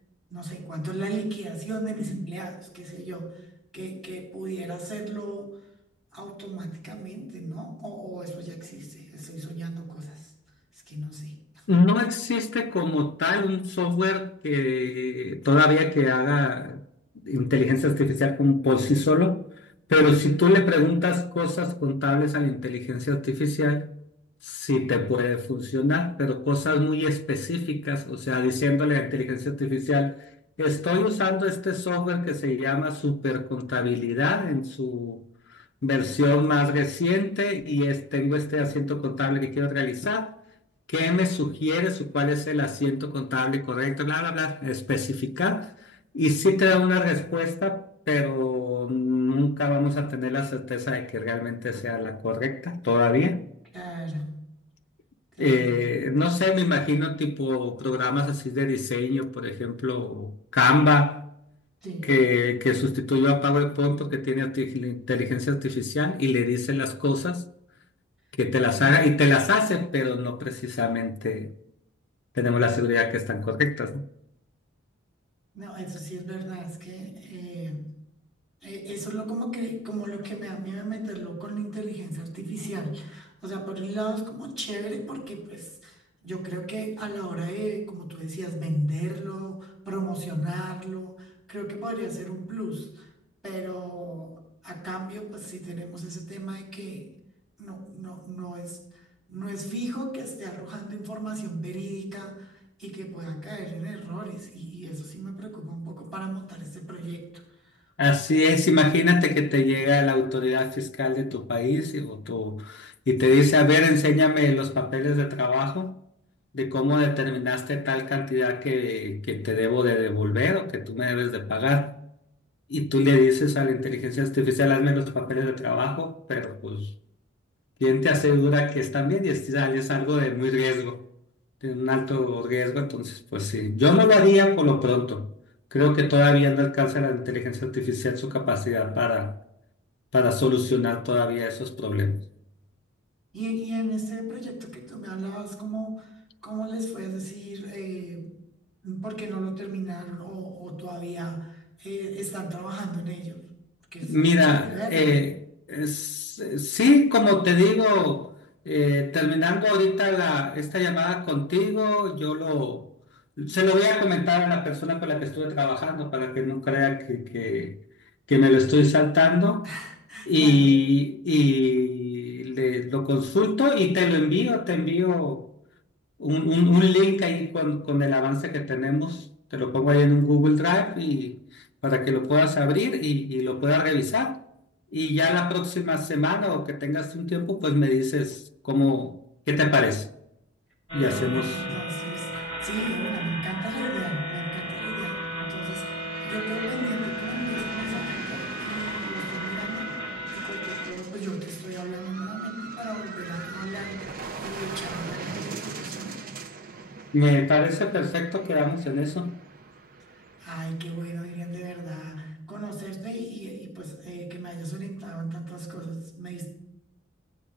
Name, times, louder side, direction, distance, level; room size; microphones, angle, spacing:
voice 1, 0.3-3.4 3.7-5.5 6.1-10.3 10.9-11.3 53.7-54.4 55.4-55.8 61.8-62.1 68.7-69.0 75.5-77.9 78.6-86.0 86.2-93.0 93.4-94.4 94.6-97.1 97.6-98.8 99.3-102.5 102.8-107.3 143.3-146.1 146.4-148.3 148.8-153.4 153.9-155.2 169.6-170.7 191.0-200.0 200.3-206.2 210.4-216.5, right 1 dB, ahead, 4.4 m, -35 dB
voice 2, 11.7-16.8 17.2-19.4 19.9-23.9 24.4-30.2 30.6-35.2 35.8-40.3 40.9-45.7 46.1-53.4 55.4-61.2 62.0-67.5 68.4-71.5 72.4-74.0 108.0-115.9 116.5-122.0 122.7-126.9 127.8-131.0 131.6-135.3 135.7-139.3 140.1-142.2 154.1-155.3 155.7-158.3 158.7-162.9 163.4-167.8 168.3-169.7 170.3-175.5 176.2-179.2 179.5-184.4 184.9-189.2 189.5-190.1 190.9-191.8 207.1-209.4, left 3 dB, 60° left, 0.5 m, -23 dB
sound 1, 190.9-200.9, equal, 30° left, 4.2 m, -34 dB
sound 2, 194.6-212.3, right 4 dB, 45° right, 0.6 m, -40 dB
18.0 x 8.3 x 2.5 m
head